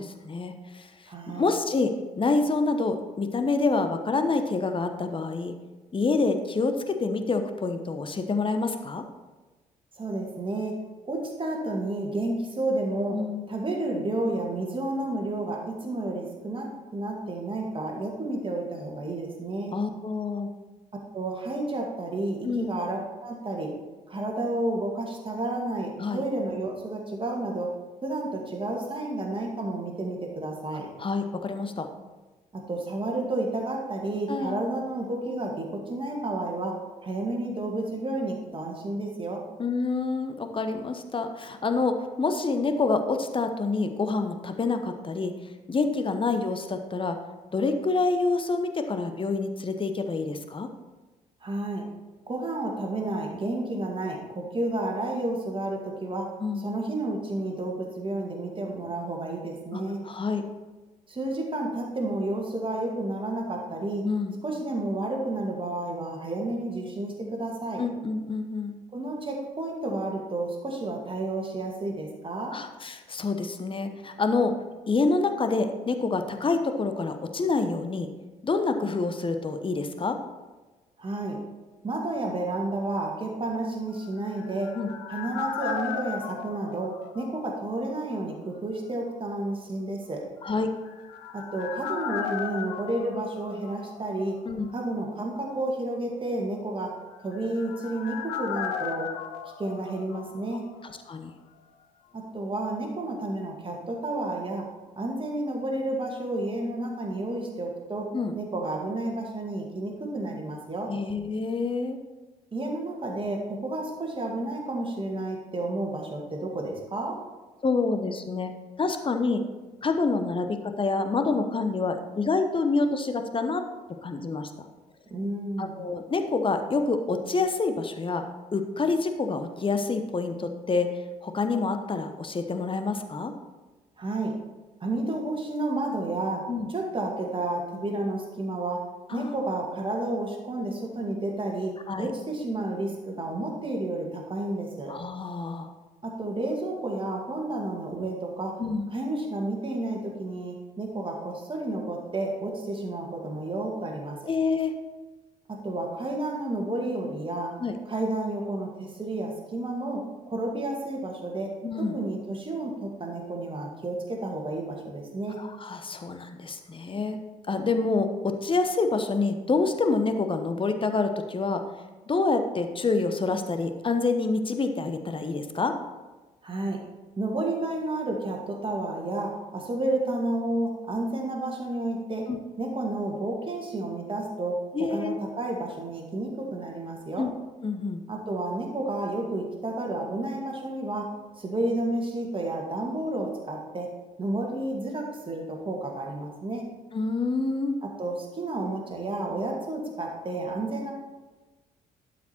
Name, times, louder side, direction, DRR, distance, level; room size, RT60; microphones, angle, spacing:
voice 1, 0.0-0.9 1.3-5.5 5.9-9.0 13.1-13.5 19.7-20.5 22.4-22.7 26.0-26.2 31.0-31.9 34.3-34.6 39.6-45.3 45.7-47.2 47.5-50.7 56.4-56.7 59.7-60.4 64.0-64.4 67.8-68.8 72.5-74.5 74.9-78.1 78.4-80.2 84.7-84.9 90.4-90.7 94.5-94.7 100.8-101.3 108.1-108.3 110.9-112.0 117.6-118.5 118.8-119.4 119.8-123.6 124.0-124.7 125.6-128.3 128.5-130.9 131.2-133.3 136.5-136.7 139.1-139.4 141.9-142.1 144.9-145.7 148.6-148.9 154.3-154.7 157.6-157.8 161.6-161.9 165.4-167.2 167.5-171.6 172.1-175.8 182.3-182.4 184.7-185.2 187.2-187.3 187.6-188.0 196.9-197.8, left 3 dB, 25° left, 7 dB, 1.0 m, -27 dB
voice 2, 1.1-1.5 10.0-10.7 11.0-13.2 13.5-19.7 21.1-23.7 24.1-27.7 28.0-30.9 32.5-39.4 51.4-51.9 52.3-60.0 61.1-64.0 64.4-67.8 68.9-72.6 81.0-81.4 81.8-84.7 85.1-90.2 91.3-94.4 94.7-96.9 97.2-99.1 99.6-100.7 102.1-104.7 105.0-108.1 108.4-110.9 112.5-117.2 125.1-125.9 134.0-134.4 134.8-138.8 139.1-141.7 142.0-144.9 146.0-148.5 148.9-154.2 155.5-157.5 157.9-161.5 161.8-165.4 176.4-176.8 177.2-182.3 182.6-187.3 188.1-191.1 191.4-193.9 194.2-196.7 197.8-200.9, right 2 dB, 25° right, 0 dB, 2.2 m, -31 dB
sound 1, 84.0-87.9 88.1-88.2 90.6-94.4 94.6-94.7 97.0-100.8 101.1-101.2, left 8 dB, 70° left, 0.7 m, -36 dB
11.5 x 5.1 x 4.4 m, 1.2 s
figure-of-eight pair, 45°, 21 cm